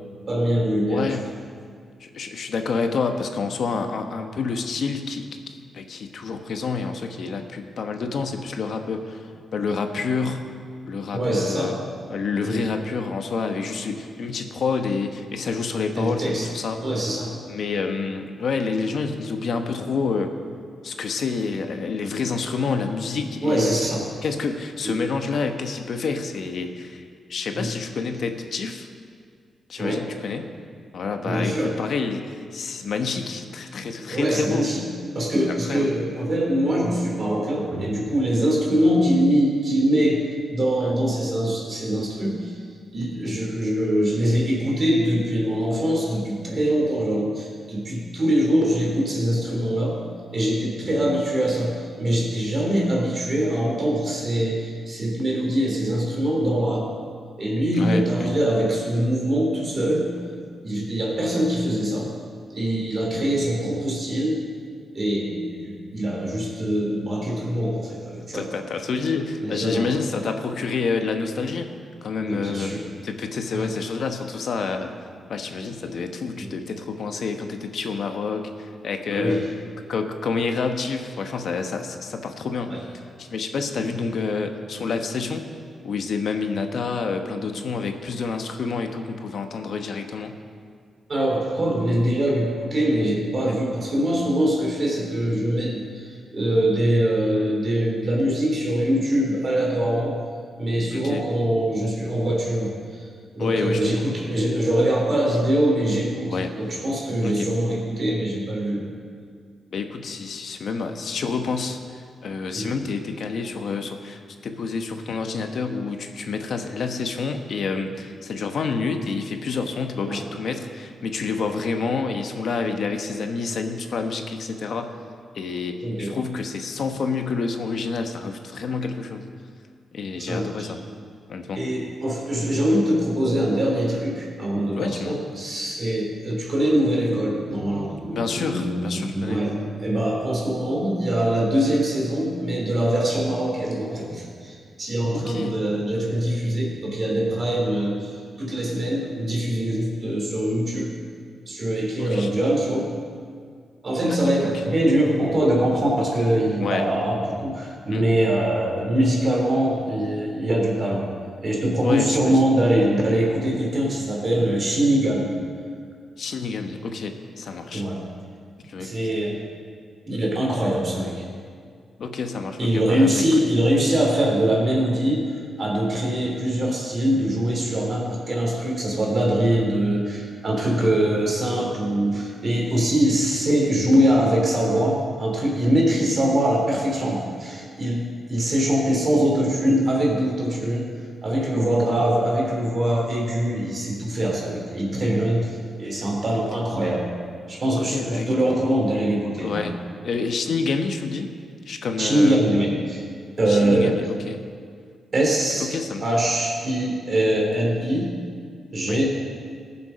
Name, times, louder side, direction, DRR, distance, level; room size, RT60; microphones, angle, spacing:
voice 1, 0.3-1.1 11.1-11.8 12.4-12.6 15.9-16.5 16.8-17.3 23.4-24.0 24.8-25.0 27.5-27.7 29.8-30.0 31.2-31.8 34.0-34.8 35.1-42.6 42.9-50.0 50.3-56.9 57.4-60.1 60.6-62.1 62.5-64.4 64.9-68.5 69.4-69.9 72.2-72.9 73.5-73.7 76.4-76.5 79.1-79.5 82.7-82.8 91.1-100.2 100.6-103.0 103.3-108.9 112.5-112.7 120.0-120.2 125.8-126.1 130.2-130.5 131.5-148.1 148.4-150.9 151.5-152.9 153.8-161.1 161.4-165.3 167.7-168.0 168.8-169.4 170.0-171.2 172.6-190.9 191.2-197.1 197.5-199.7 202.0-203.0 203.4-203.9 205.1-205.7 206.0-208.1 208.7-209.1, right 1 dB, 40° right, -2 dB, 3.3 m, -23 dB
voice 2, 0.9-1.3 2.0-9.3 9.5-10.5 10.8-11.7 12.1-16.8 17.5-20.3 20.8-23.8 24.2-27.0 27.3-28.9 29.7-30.4 30.9-34.7 35.5-35.9 38.5-38.6 40.8-40.9 57.7-58.3 68.3-71.7 72.0-72.7 73.0-74.9 75.3-79.5 79.9-82.9 83.2-85.5 85.8-90.3 100.9-101.2 103.4-104.0 106.3-106.5 107.2-107.5 109.7-111.8 112.2-124.9 125.3-129.3 129.9-130.8 131.3-131.6 134.7-135.2 138.1-139.4 145.1-145.6 152.0-152.3 154.0-154.3 156.6-156.8 157.9-158.0 161.8-162.5 166.2-167.8 168.6-168.9 172.0-173.2 180.8-181.0 197.8-198.3 199.4-199.7 200.0-201.3 201.7-202.4 203.5-204.4 205.6-206.0 208.9-209.0, left 4 dB, 65° left, 6 dB, 1.1 m, -28 dB
19.5 x 7.1 x 5.7 m, 2.1 s
cardioid pair, 115°, 0 cm